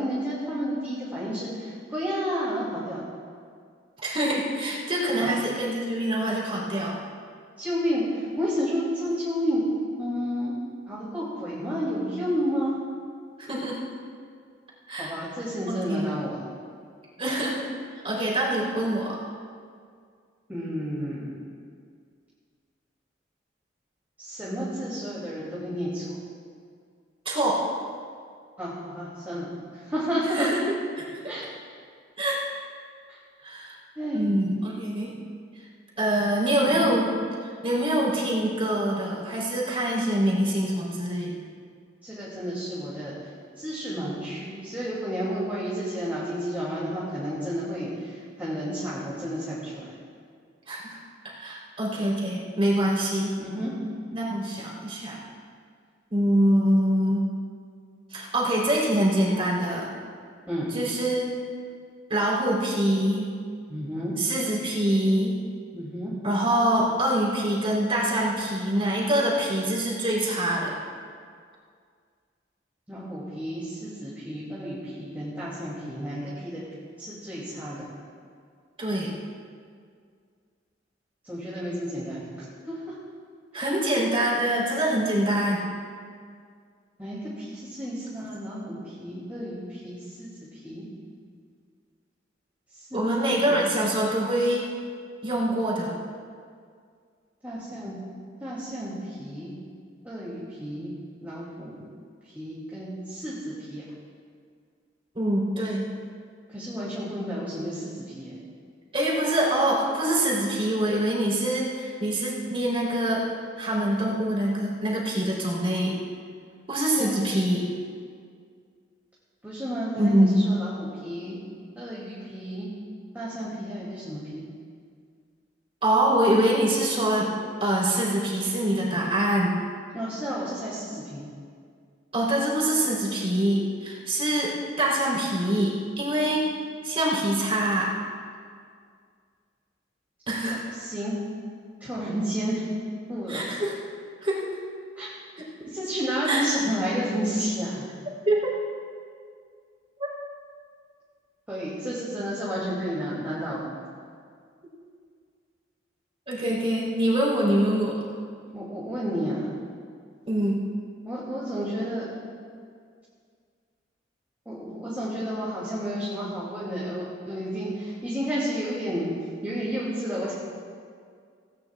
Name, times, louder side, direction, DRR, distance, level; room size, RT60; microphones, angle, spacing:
voice 1, 0.0-3.0 5.1-5.3 7.6-8.0 8.4-9.6 10.0-10.5 10.9-12.7 15.0-16.4 20.5-21.3 24.2-26.0 28.6-29.5 29.9-30.5 31.3-31.4 33.1-33.2 34.0-34.3 36.7-36.9 42.0-43.1 43.6-49.9 53.4-53.7 60.5-60.7 63.7-64.1 65.7-66.1 72.9-76.6 77.0-77.9 81.3-82.2 82.7-82.8 87.0-90.3 90.6-90.8 92.9-93.6 97.4-98.0 98.4-99.5 100.0-100.9 101.2-101.8 102.3-103.8 106.5-108.4 117.0-117.2 119.4-121.4 121.8-122.7 123.1-124.4 129.9-131.2 140.8-141.1 141.8-142.7 143.1-143.4 145.0-145.1 145.7-147.8 151.5-153.7 158.5-159.4 161.0-162.2 164.5-169.1 169.4-170.3, equal, 10° right, -8 dB, 2.8 m, -31 dB
voice 2, 4.0-6.9 13.4-13.8 14.9-15.1 15.7-16.1 17.2-17.6 18.0-19.2 27.3-27.6 30.3-31.1 32.2-32.4 33.4-33.8 34.1-35.2 36.0-37.1 37.4-41.3 50.7-51.0 51.2-53.3 54.1-55.2 56.1-57.3 58.1-59.9 60.7-61.3 62.1-63.3 64.2-65.4 66.2-70.7 78.8-79.1 83.5-85.6 92.9-94.7 95.2-96.0 105.1-105.9 108.9-113.2 113.6-115.9 116.7-117.6 120.0-120.6 125.8-127.3 127.6-129.5 132.1-136.4 136.8-137.9 140.3-140.6 143.3-143.7 144.2-144.5 146.2-146.6 148.3-148.5 156.3-158.0 160.3-160.6, right 1 dB, 30° right, -5 dB, 3.7 m, -25 dB
18.0 x 18.0 x 2.5 m, 2.1 s
head